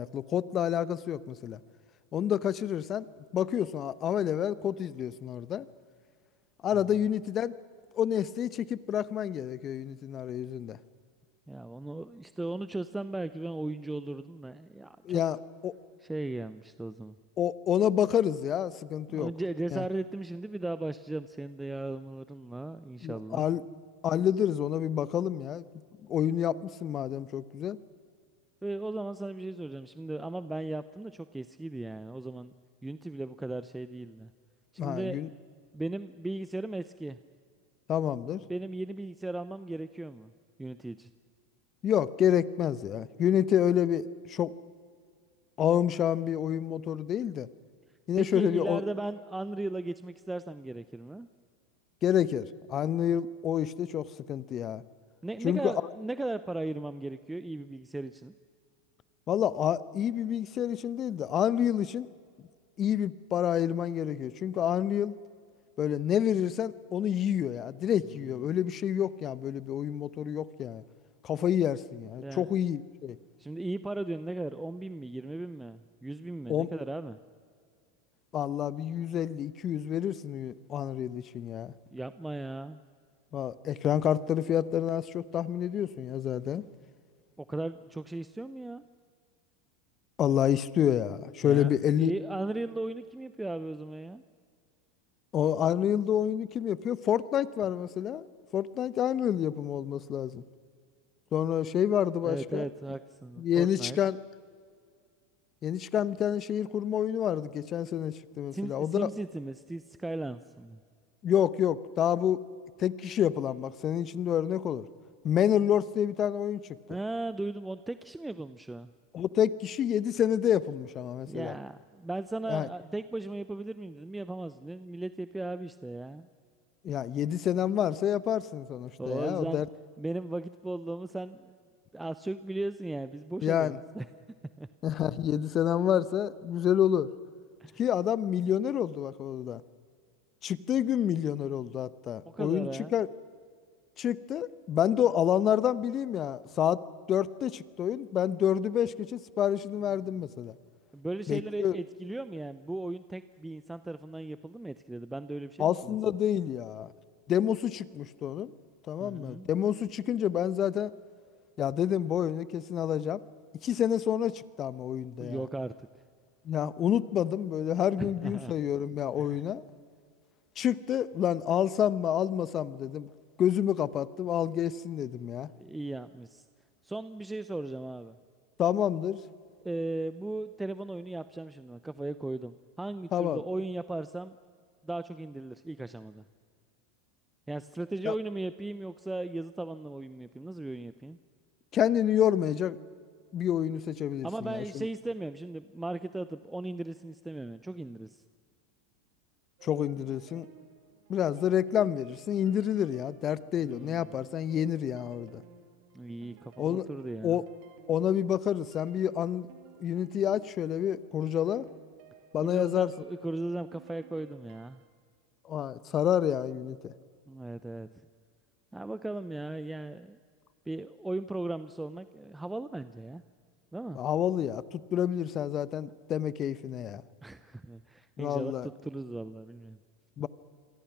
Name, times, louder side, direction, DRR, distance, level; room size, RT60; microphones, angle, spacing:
voice 1, 0.0-1.6 2.1-3.1 3.3-5.7 6.6-7.5 8.0-10.8 15.0-15.7 17.4-19.3 19.7-19.8 23.0-23.6 24.0-25.6 26.1-27.8 34.8-35.3 37.9-38.4 41.8-44.5 45.6-47.5 48.1-48.8 52.0-54.8 55.4-55.8 59.3-62.1 62.8-65.1 65.8-70.8 71.2-73.2 76.5-76.7 78.3-81.7 83.3-86.6 90.2-92.1 95.3-98.2 98.5-100.4 101.3-102.7 103.4-104.2 105.6-109.1 111.2-112.4 112.8-114.9 115.2-116.6 116.9-117.0 119.1-121.5 122.5-122.7 126.8-129.7 133.4-133.8 134.8-137.1 137.8-139.6 140.4-143.1 144.0-146.8 147.1-150.5 151.3-151.8 155.6-156.9 157.3-158.5 158.9-160.9 161.6-163.2 163.6-165.4 166.4-169.6 170.6-173.1 173.4-175.5 178.6-179.2 183.1-183.4 188.0-188.1 191.7-192.8 193.3-194.9 199.6-200.4 201.1-205.4 206.6-206.9 207.2-207.5 207.9-209.5 209.8-211.7 212.3-212.9 215.4-216.9 223.9-227.0 228.2-228.7 230.2-230.3, left 10 dB, 35° left, 17 dB, 0.9 m, -28 dB
voice 2, 11.5-15.2 16.1-17.2 19.1-23.5 28.6-32.5 32.8-34.3 34.7-35.2 35.7-37.2 38.5-40.3 40.6-41.1 48.2-51.3 55.2-58.3 68.1-68.6 72.2-72.5 73.4-77.2 81.9-82.8 87.4-88.8 91.4-94.2 102.2-104.0 108.5-110.8 116.9-118.9 121.3-126.3 129.0-129.6 130.0-131.5 131.9-134.0 134.6-134.7 137.6-137.8 142.3-142.9 150.9-156.0 159.0-159.5 165.2-165.9 168.0-168.5 169.2-169.4 175.6-176.4 176.8-178.2 179.6-184.3 184.8-186.2 187.5-191.2 194.2-198.2 203.6-204.2 205.9-207.4 212.4-214.8 217.3-217.9 218.7-220.2 220.7-223.2 223.7-224.0 227.2-229.8, right 2 dB, 10° right, 12 dB, 0.7 m, -37 dB
sound 1, 199.6-214.9, right 10 dB, 60° right, 2.6 m, -57 dB
27.5 x 23.0 x 6.1 m, 2.1 s
hypercardioid pair, 100°, 0 cm